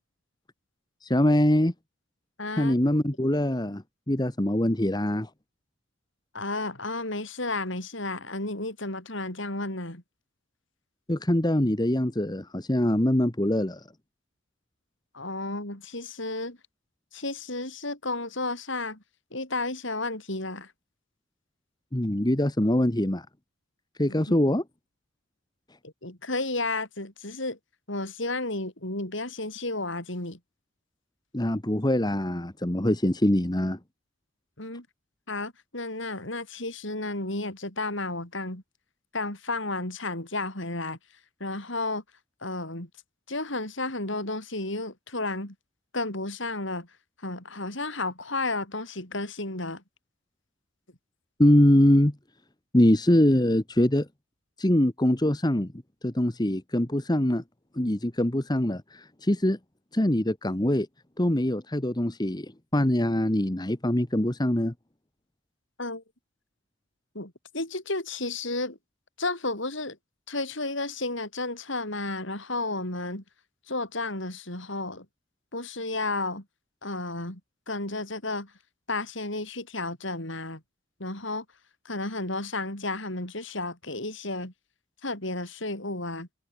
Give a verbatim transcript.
小美，看啊你闷闷不乐，遇到什么问题啦？啊啊，没事啦，没事啦。啊，你你怎么突然这样问呢？又看到你的样子，好像闷闷不乐了。哦，其实其实是工作上遇到一些问题啦。嗯，遇到什么问题嘛？可以告诉我？也可以呀，只只是我希望你你不要嫌弃我啊，经理。那不会啦，怎么会嫌弃你呢？嗯，好，那那那其实呢，你也知道嘛，我刚刚放完产假回来，然后呃，就很像很多东西又突然跟不上了，好，好像好快哦，东西更新的。嗯，你是觉得进工作上的东西跟不上了，已经跟不上了。其实，在你的岗位都没有太多东西换呀，你哪一方面跟不上呢？嗯。嗯，就就就其实政府不是推出一个新的政策嘛，然后我们做账的时候不是要呃跟着这个八仙率去调整嘛，然后可能很多商家他们就需要给一些特别的税务啊，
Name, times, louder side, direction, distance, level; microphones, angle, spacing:
voice 1, 1.0-1.7 2.6-5.3 11.1-13.8 21.9-23.3 24.0-24.6 31.3-33.8 51.4-52.1 52.7-54.1 54.6-55.7 56.0-57.4 57.7-59.6 59.9-60.9 61.2-64.7, left 1 dB, 20° left, 1.3 m, -23 dB
voice 2, 2.4-2.8 6.3-10.0 15.1-16.6 17.1-19.0 19.3-20.7 24.1-24.3 25.8-27.6 27.9-30.4 34.6-34.9 35.3-38.6 39.1-41.0 41.4-42.0 42.4-42.9 43.3-45.5 45.9-46.9 47.2-49.8 65.8-66.0 67.1-68.8 69.2-70.0 70.3-73.2 73.7-75.1 75.5-76.4 76.8-77.4 77.7-78.5 78.9-80.6 81.0-81.4 81.9-84.5 85.0-86.3, left 2 dB, 60° left, 5.7 m, -32 dB
head